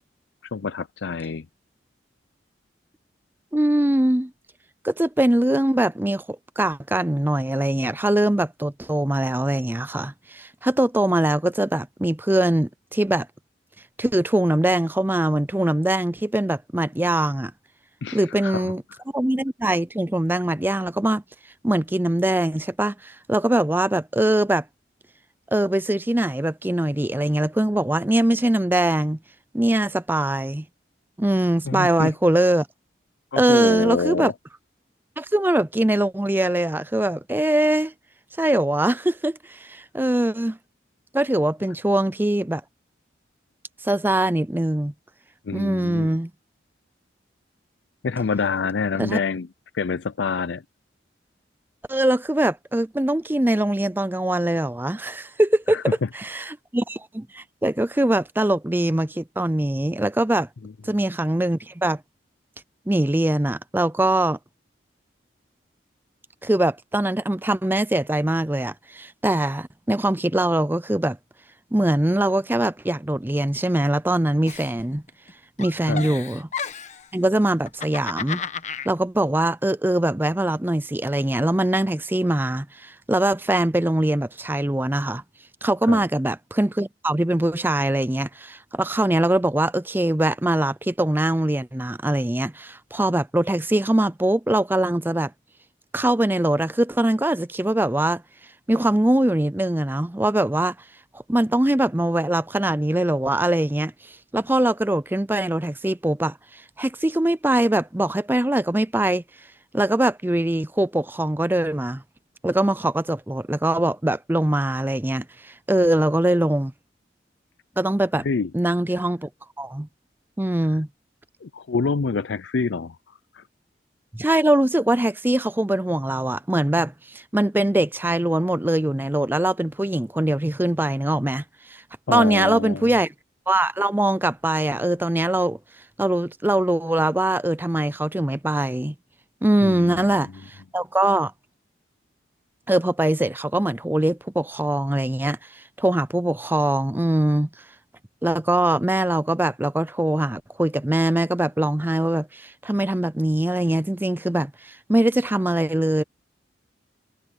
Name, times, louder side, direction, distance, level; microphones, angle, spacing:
voice 1, 0.5-1.5 18.0-18.7 31.6-32.1 33.3-34.3 45.5-46.1 48.0-49.5 49.7-50.6 55.7-55.9 60.6-60.7 75.8-76.1 85.8-86.0 118.2-118.5 121.4-123.0 123.3-123.4 132.1-132.9 139.6-140.0, left 4 dB, 75° left, 0.5 m, -26 dB
voice 2, 3.5-4.3 4.8-13.3 14.0-17.5 18.1-18.8 19.1-21.2 21.6-24.6 25.5-29.2 29.5-30.7 31.2-32.7 33.4-34.3 35.2-37.9 38.4-40.6 41.1-42.6 43.8-44.9 45.5-46.3 49.0-49.2 51.9-55.8 56.1-60.5 60.8-62.0 62.9-64.4 66.4-71.2 71.7-75.0 75.6-76.5 77.1-78.4 78.9-85.2 85.6-95.3 95.9-98.2 98.7-100.8 101.3-109.2 109.7-112.0 112.4-116.7 117.8-118.2 118.5-119.3 119.6-119.9 120.4-120.9 124.1-131.8 132.1-133.1 133.5-135.6 136.0-138.9 139.4-141.3 142.7-147.5 148.2-156.0, right 1 dB, 10° right, 0.5 m, -22 dB
Giggle, 74.5-75.3 75.6-77.1 77.6-78.9, left 6 dB, 40° left, 1.3 m, -32 dB
head